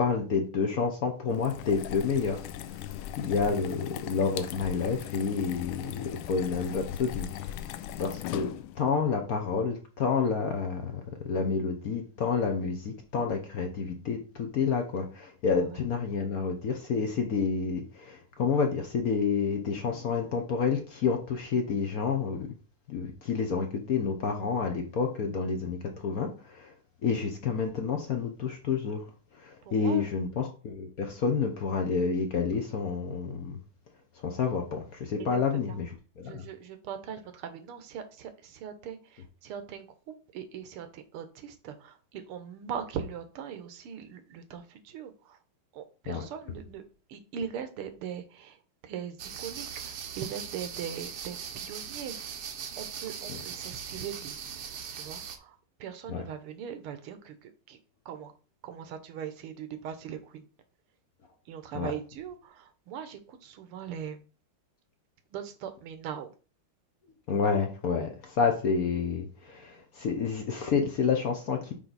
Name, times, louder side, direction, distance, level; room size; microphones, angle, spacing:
voice 1, 0.0-2.4 2.7-2.9 3.2-7.5 8.0-22.5 22.9-26.7 27.0-33.6 34.1-35.9 36.2-36.4 46.1-46.2 56.1-56.2 61.7-61.9 67.3-71.7, left 5 dB, 55° left, 1.1 m, -29 dB
sound 1, 1.3-8.9, left 11 dB, 85° left, 1.5 m, -39 dB
voice 2, 29.6-30.0 35.2-35.8 36.2-45.4 45.7-46.8 47.1-52.2 52.8-57.8 58.1-58.3 58.6-60.5 61.5-64.2 65.3-66.3, right 8 dB, 85° right, 1.9 m, -40 dB
sound 2, 49.2-55.4, right 7 dB, 60° right, 1.1 m, -40 dB
9.2 x 3.3 x 4.0 m
omnidirectional pair, 2.4 m